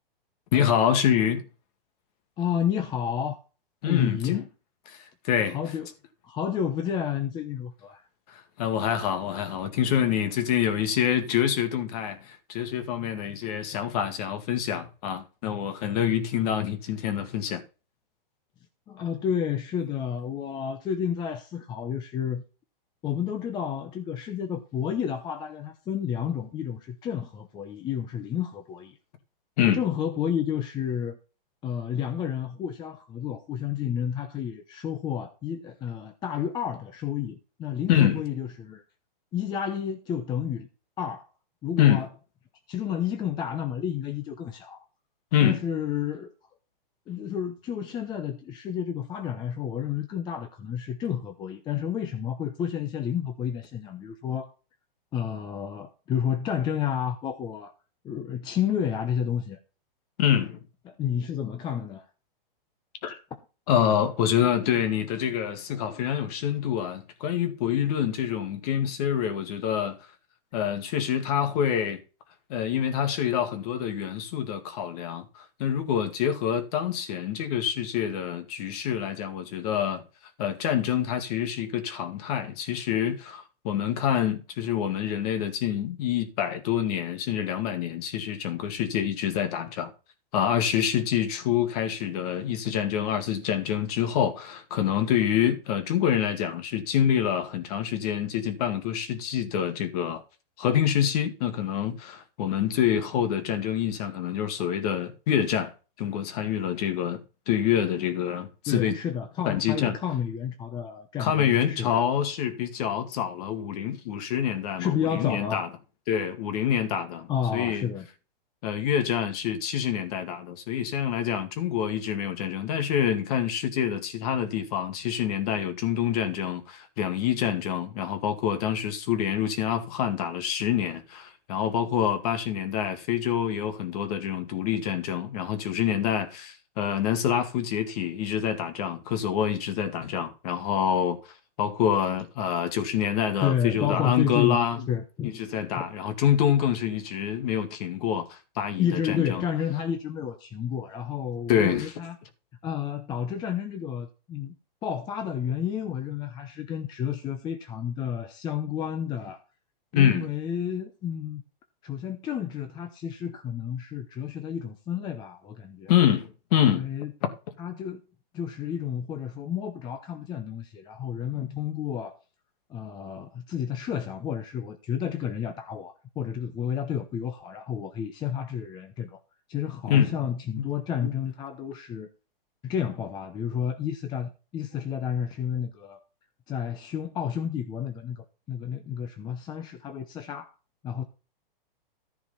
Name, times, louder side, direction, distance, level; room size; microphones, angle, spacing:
voice 1, 0.5-1.4 3.8-4.4 4.9-5.6 8.3-17.6 29.6-29.8 37.9-38.2 41.8-42.0 45.3-45.6 60.2-60.6 63.0-63.2 63.7-70.0 70.5-72.0 72.5-80.0 80.4-89.9 90.3-100.2 100.6-105.7 106.0-109.0 109.4-110.0 111.2-115.7 116.1-117.9 118.6-141.2 141.6-144.9 145.2-149.4 151.5-151.9 159.9-160.2 165.9-166.9 179.9-180.2 180.6-180.7 181.0-181.1, left 9 dB, 40° left, 2.2 m, -26 dB
voice 2, 2.4-3.4 3.8-4.4 5.5-5.9 6.2-8.1 18.9-22.4 23.0-29.0 29.7-31.2 31.6-38.8 39.3-40.7 41.0-41.3 41.6-42.1 42.7-44.8 45.4-46.3 47.1-54.5 55.1-57.7 58.0-59.6 60.8-62.1 108.7-112.1 114.8-115.7 117.3-118.1 143.4-145.4 148.8-152.2 152.6-154.5 154.8-159.4 159.9-161.4 161.8-165.9 166.8-167.1 167.6-168.0 168.3-172.2 172.7-179.2 179.5-182.1 182.6-186.0 186.5-190.5 190.8-191.1, left 9 dB, 15° left, 0.8 m, -31 dB
14.0 x 4.8 x 5.5 m
hypercardioid pair, 155°, 29 cm